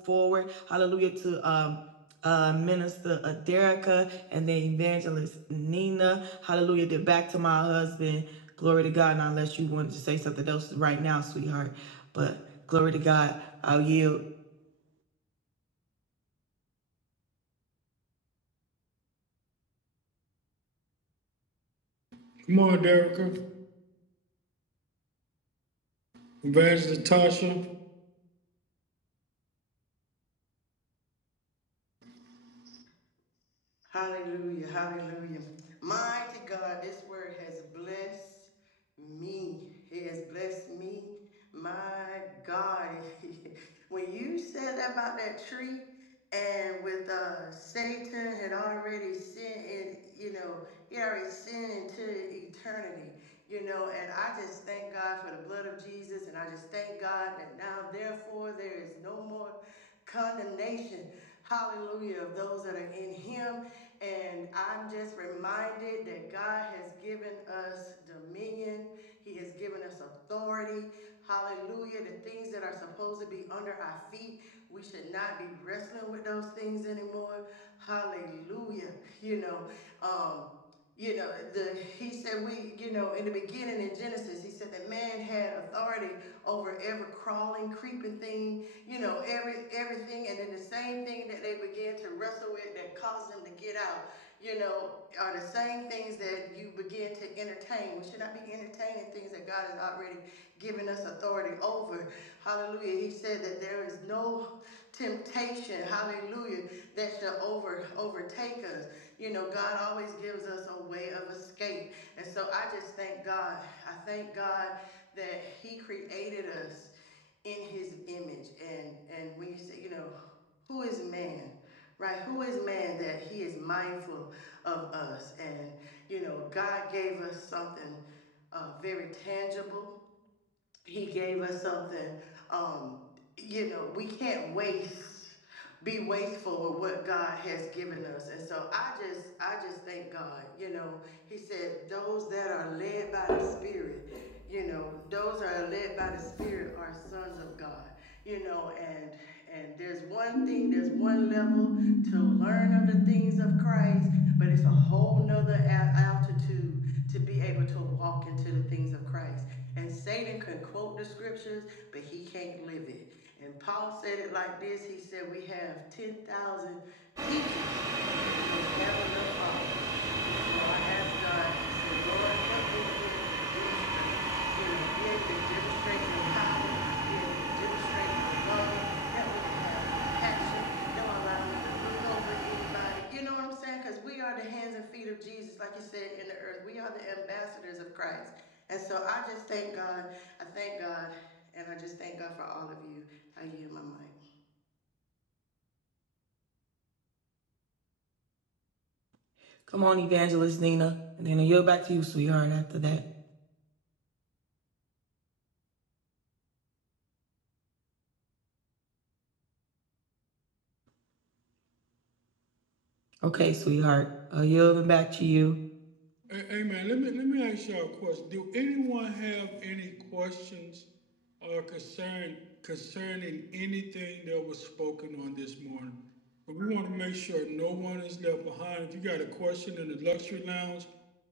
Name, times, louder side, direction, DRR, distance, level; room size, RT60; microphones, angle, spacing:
voice 1, 0.0-1.8 2.2-12.4 12.7-14.3 199.4-203.1 213.2-215.6, right 5 dB, 80° right, 12 dB, 0.5 m, -26 dB
voice 2, 22.5-23.4 26.4-27.6 216.3-220.7 221.4-222.3 222.6-225.9 226.5-230.8, right 2 dB, 55° right, 8 dB, 1.2 m, -30 dB
voice 3, 33.9-35.5 35.8-38.3 39.0-39.6 39.9-41.1 41.5-45.8 46.3-80.5 81.0-120.3 120.7-128.2 128.5-129.9 130.8-133.0 133.4-156.8 157.1-167.9 168.2-188.2 188.7-194.1, left 2 dB, 55° left, 3 dB, 2.6 m, -38 dB
sound 1, 143.1-148.5, equal, 20° left, 4.0 m, -41 dB
sound 2, 150.3-160.7, left 3 dB, 80° left, 1.0 m, -27 dB
sound 3, 167.2-183.0, right 2 dB, 20° right, 2.6 m, -33 dB
13.5 x 11.0 x 9.0 m, 1.0 s
head